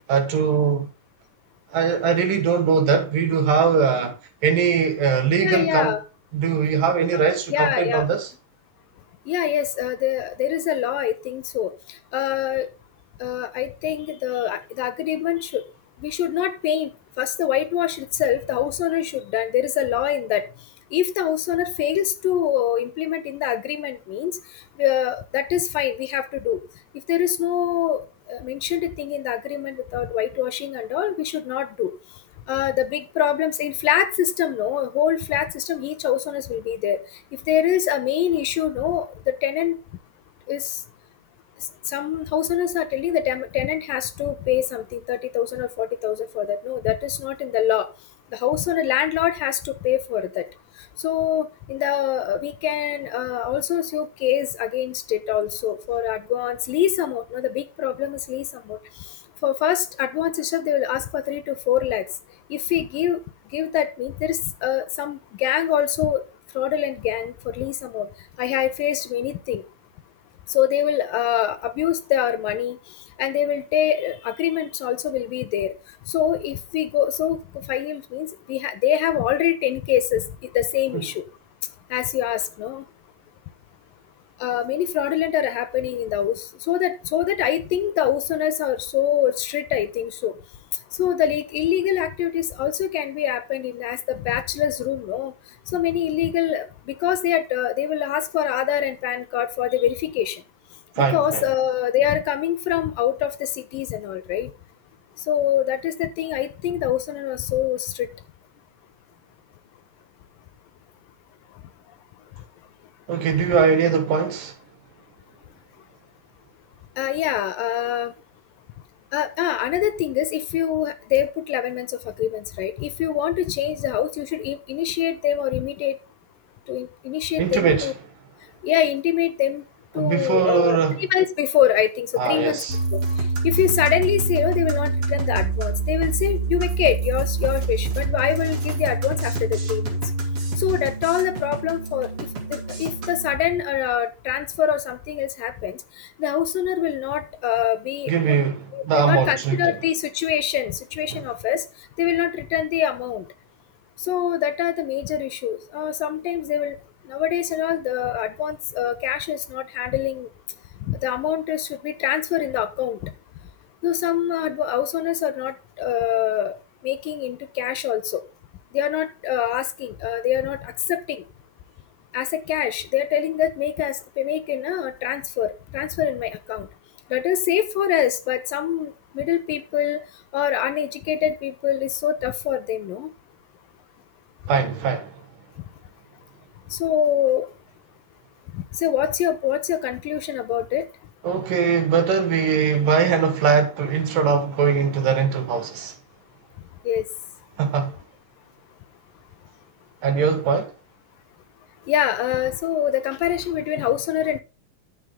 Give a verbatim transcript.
Uh, to I, I really don't know that. We do have uh, any uh, Yeah, legal yeah, com- do we have any rights to yeah, complaint on yeah. this? Yeah, yes, uh, there, there is a law, I think so. Uh, uh, I think the the agreement should we should not paint first the whitewash itself. The house owner should done. There is a law in that. If the house owner fails to uh, implement in the agreement, means uh, that is fine. We have to do. If there is no uh, mentioned thing in the agreement without whitewashing and all, we should not do. Uh, the big problems in flat system, no, a whole flat system, each house owners will be there. If there is a main issue, no, the tenant is, some house owners are telling the tem- tenant has to pay something thirty thousand or forty thousand for that. No, that is not in the law. The house owner landlord has to pay for that. So in the we can uh, also sue case against it also for advance lease amount. No, the big problem is lease amount. For first advance issue they will ask for three to four lakhs. If we give give that, means there is uh, some gang also, fraudulent gang for lease amount. I have faced many things. So they will uh, abuse their money, and they will take agreements also will be there. So if we go, so five years means we have they have already ten cases with the same Hmm. issue as you asked, no. Uh, many fraudulent are happening in the house, so that so that I think the house owners are so strict, I think so. So the le- illegal activities also can be happened in as the bachelor's room, no. So many illegal, because they are uh, they will ask for Aadhaar and PAN card for the verification, Fine, because fine. uh, they are coming from out of the cities and all, right? So that is the thing, I think the house owner was so strict. Okay, do you have any other points? Uh, yeah. Uh, Uh, uh, another thing is, if you they put eleven months of agreements, right? If you want to change the house, you should in- initiate them or imitate to in- initiate them to, Intimate yeah, intimate them to uh, before. three months before, I think so, Ah, three months yes. before. If you suddenly say no, they will not return the advance. They will say you vacate your your wish, but I will give the advance after the three months. So that all the problem for, if the, if the sudden uh, transfer or something else happens, the house owner will not uh, be Give me the will not amount consider written. the situation situation of us. They will not return the amount. So that are the major issues. Uh, sometimes they will, nowadays and all, the advance uh, cash is not handling, the amount is, should be transferred in the account. So some uh, adv- house owners are not uh, making into cash also. They are not uh, asking, uh, they are not accepting as a cash. They are telling that make as make in a transfer transfer in my account. That is safe for us, but some middle people or uneducated people is so tough for them, no. Fine, fine. So, so what's your what's your conclusion about it? Okay, better we buy a flat to, instead of going into the rental houses. Yes. And your point? Yeah. Uh, so the comparison between house owner and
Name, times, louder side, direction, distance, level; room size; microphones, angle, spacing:
voice 1, 0.1-0.9 1.7-4.2 4.4-5.9 6.3-8.3 80.9-81.0 101.0-101.4 113.1-114.5 127.4-127.9 130.0-131.0 132.2-132.8 148.1-149.7 151.1-151.2 184.5-185.2 191.2-195.9 197.6-198.0 200.0-200.7, right 6 dB, 75° right, 3.2 m, -21 dB
voice 2, 5.4-6.0 7.1-7.2 7.5-8.0 9.3-12.7 13.2-15.7 16.0-20.5 20.9-24.3 24.8-26.6 27.1-31.9 32.5-37.0 37.5-39.8 40.5-40.8 41.9-47.9 48.3-50.5 51.0-58.8 59.4-62.1 62.5-63.2 63.5-66.2 66.6-68.1 68.4-69.6 70.5-72.8 73.2-75.7 76.1-81.3 81.9-82.8 84.4-90.4 91.0-95.3 95.7-100.4 101.0-104.5 105.3-108.1 117.0-118.1 119.1-126.0 126.7-127.9 128.6-129.6 130.0-132.6 132.9-133.0 133.4-140.0 140.6-148.4 148.7-151.6 152.0-153.3 154.0-156.8 157.1-160.3 160.9-163.1 163.8-166.6 166.8-168.2 168.7-171.2 172.1-176.7 177.1-180.0 180.3-183.1 186.7-187.5 188.5-190.9 196.9-197.1 201.9-204.4, left 11 dB, 90° left, 2.6 m, -24 dB
sound 1, 132.7-143.4, right 3 dB, 45° right, 3.7 m, -26 dB
10.5 x 8.3 x 3.7 m
omnidirectional pair, 3.9 m